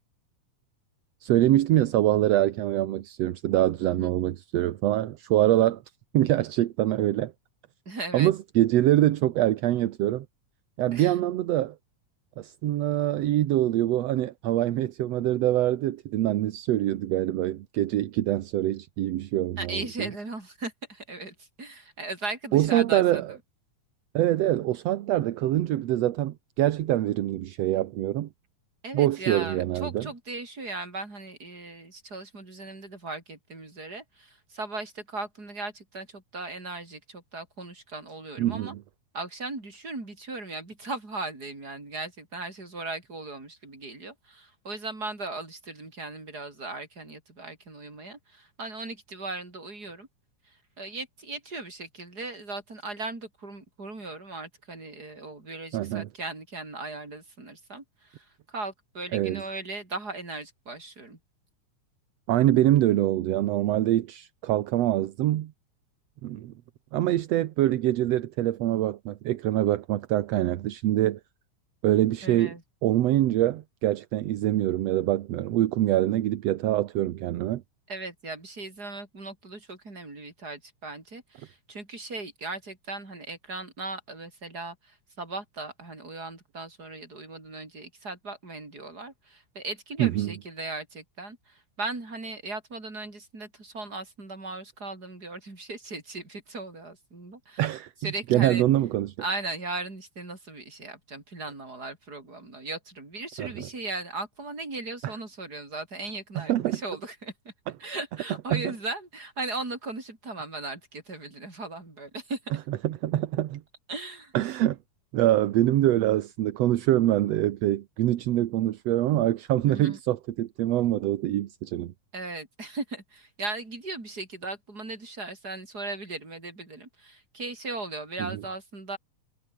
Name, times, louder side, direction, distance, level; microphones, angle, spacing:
voice 1, 1.2-5.8 6.1-7.3 8.1-10.3 10.8-11.8 12.4-20.1 22.5-23.3 24.1-28.3 28.9-30.1 38.4-38.8 55.7-56.1 59.1-59.4 62.3-65.5 66.2-66.5 66.9-71.2 71.8-72.5 72.8-77.6 90.0-90.3 97.6-99.1 103.4-103.7 106.4-106.8 108.5-108.6 112.7-113.6 114.3-114.8 115.1-121.9 128.2-128.4, right 14 dB, 65° right, 1.8 m, -24 dB
voice 2, 3.8-4.1 7.9-8.3 10.9-11.2 19.6-23.4 28.8-38.8 39.1-50.1 50.5-61.2 72.2-72.6 77.9-98.6 99.2-107.5 107.8-112.5 113.9-114.3 119.7-120.0 122.1-129.0, right 3 dB, 30° right, 6.1 m, -38 dB
omnidirectional pair, 3.7 m